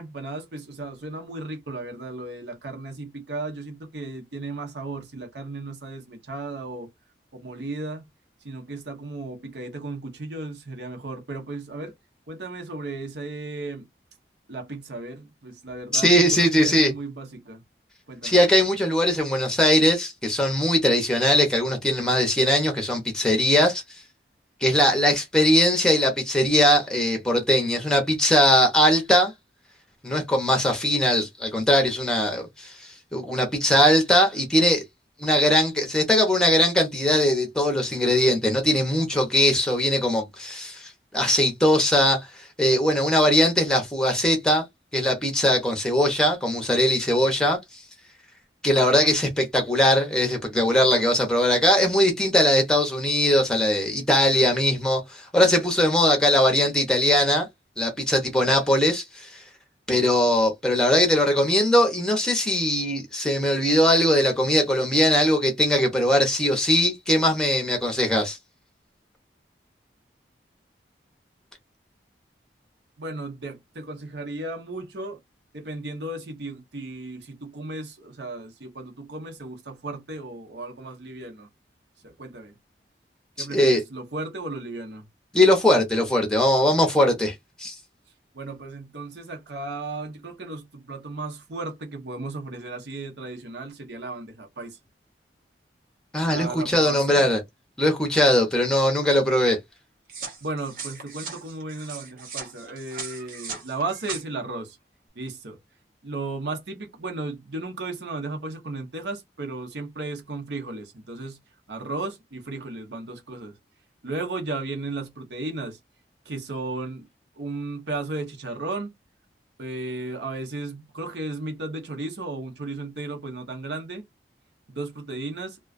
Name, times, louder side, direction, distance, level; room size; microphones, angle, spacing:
voice 1, 0.0-6.9 7.3-8.0 8.4-11.9 12.3-13.9 14.5-17.6 18.1-18.5 73.0-75.2 75.5-81.5 82.0-82.5 83.4-85.1 88.3-94.8 96.3-97.3 100.4-104.8 105.2-105.6 106.0-111.4 111.7-113.5 114.0-115.8 116.2-117.1 117.4-118.9 119.6-124.0 124.7-125.6, right 2 dB, 80° right, 0.9 m, -35 dB
voice 2, 15.9-16.9 18.2-23.8 24.6-29.3 30.0-34.8 35.2-42.2 42.6-44.6 44.9-47.6 48.6-57.5 57.8-59.4 59.9-68.4 83.4-83.8 85.3-87.7 96.1-97.4 97.8-99.6, equal, 5° left, 0.6 m, -20 dB
sound 1, 100.1-104.2, right 5 dB, 50° right, 0.9 m, -38 dB
2.3 x 2.2 x 2.4 m
head